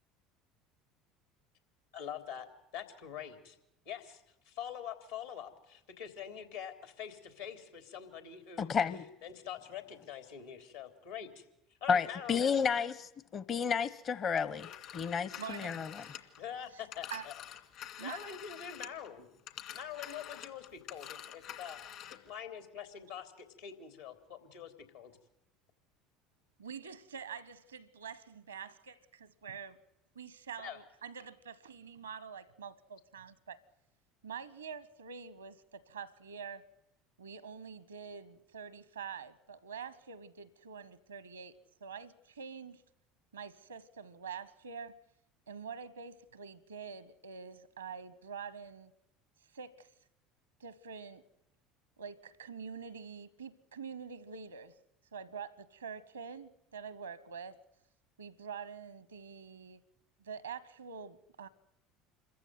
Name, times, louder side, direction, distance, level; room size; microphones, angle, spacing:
voice 1, 1.9-2.5 2.7-3.6 3.8-8.7 9.2-11.4 11.8-12.6 16.4-17.3 18.0-19.3 19.7-21.8 22.1-25.1 30.6-30.8, left 8 dB, 80° left, 3.3 m, -45 dB
voice 2, 8.6-9.0 11.9-14.7 14.9-16.0, left 6 dB, 40° left, 0.9 m, -31 dB
Telephone, 14.4-19.1 19.4-22.3, left 10 dB, 55° left, 2.1 m, -47 dB
voice 3, 15.4-16.3 16.7-16.8 17.1-17.3 18.0-18.3 26.6-29.8 30.1-33.6 34.2-36.7 37.2-42.8 43.3-45.0 45.5-48.9 49.5-49.9 50.6-51.2 52.0-54.8 55.1-57.6 58.2-59.8 60.2-61.5, right 6 dB, 90° right, 1.0 m, -46 dB
27.0 x 15.0 x 9.4 m
hypercardioid pair, 70°, 0 cm